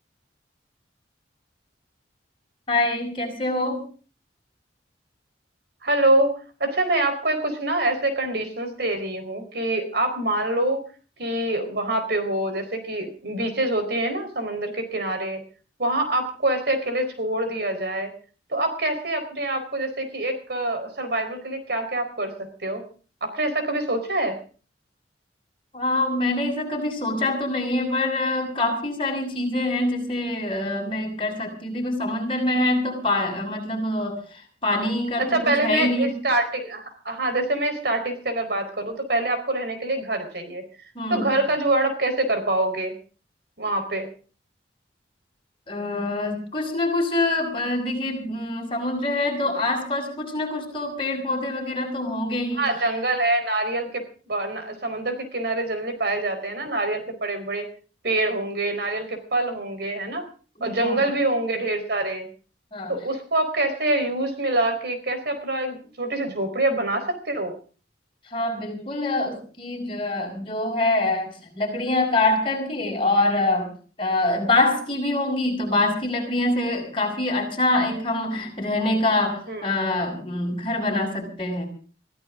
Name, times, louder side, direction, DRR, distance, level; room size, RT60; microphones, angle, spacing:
voice 1, 2.7-3.8 25.7-36.1 40.9-41.3 45.7-52.6 60.6-61.1 62.7-63.0 68.3-73.7 74.0-81.7, left 2 dB, 30° left, 2 dB, 6.1 m, -25 dB
voice 2, 5.8-6.3 6.6-10.8 11.2-15.4 15.8-18.1 18.5-22.8 23.2-24.4 35.2-40.6 41.1-42.9 43.6-44.1 52.5-57.7 58.0-60.2 60.6-62.3 62.9-67.5 79.5-79.6, right 2 dB, 60° right, 7 dB, 4.4 m, -25 dB
23.0 x 16.5 x 3.7 m, 0.39 s
head